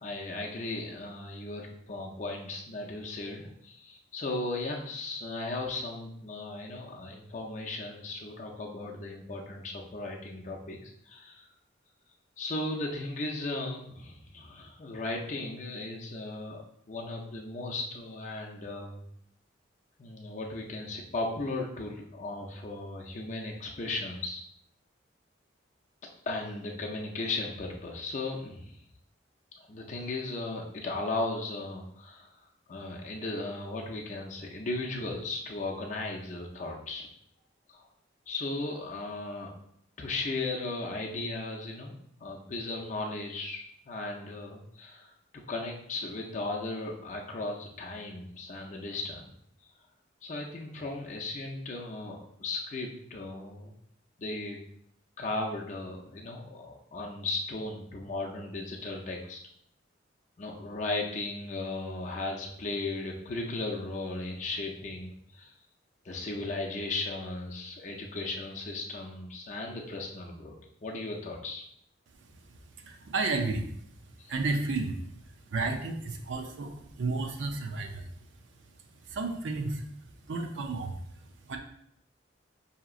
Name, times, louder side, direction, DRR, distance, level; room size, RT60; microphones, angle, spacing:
voice 1, 0.0-11.5 12.4-19.0 20.0-24.4 26.3-28.8 29.5-32.3 32.7-37.1 37.7-37.8 38.3-39.5 40.0-49.3 50.2-53.7 54.2-54.6 55.2-59.4 60.4-65.5 66.0-70.6 70.8-71.6 74.2-74.3, left 2 dB, 40° left, -1 dB, 0.5 m, -36 dB
voice 2, 72.4-73.7 74.3-78.1 79.1-79.8 80.3-81.2 81.5-81.6, right 3 dB, 70° right, 3 dB, 0.5 m, -32 dB
5.7 x 2.8 x 2.4 m, 0.70 s
head